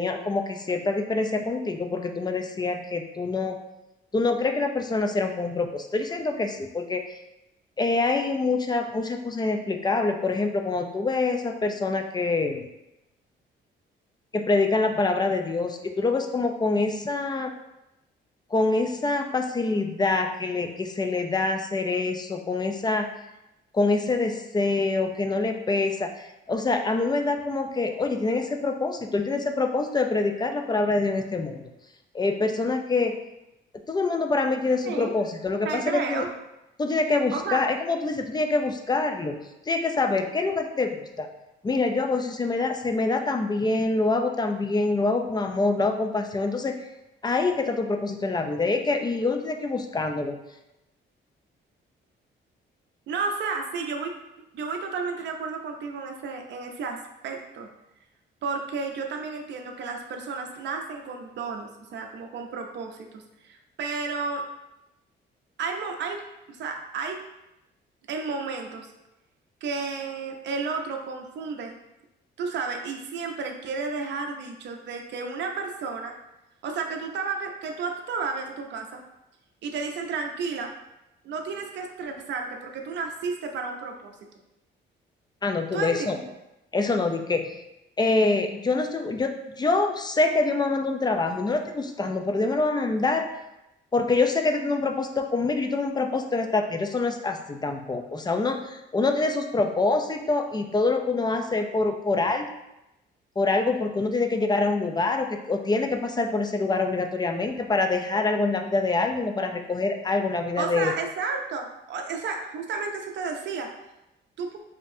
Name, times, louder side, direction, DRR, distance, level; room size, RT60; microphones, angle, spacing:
voice 1, 0.0-3.6 4.1-7.0 7.8-12.7 14.3-17.5 18.5-23.1 23.7-31.6 32.1-33.1 33.9-36.3 36.8-39.4 39.7-41.3 41.6-46.8 47.2-50.4 85.4-86.2 86.7-87.5 88.0-93.3 93.9-102.5 103.4-110.9, left 3 dB, 20° left, 5 dB, 0.4 m, -25 dB
voice 2, 34.8-35.2 35.6-36.3 37.3-37.7 53.1-54.1 54.5-57.7 58.4-64.4 65.6-67.2 68.1-68.9 69.6-71.7 72.4-76.1 76.6-79.0 79.6-80.8 81.2-84.1 85.7-86.1 110.6-113.7 114.4-114.5, right 4 dB, 65° right, 3 dB, 0.6 m, -32 dB
5.2 x 2.7 x 2.6 m, 0.91 s
cardioid pair, 90°, 20 cm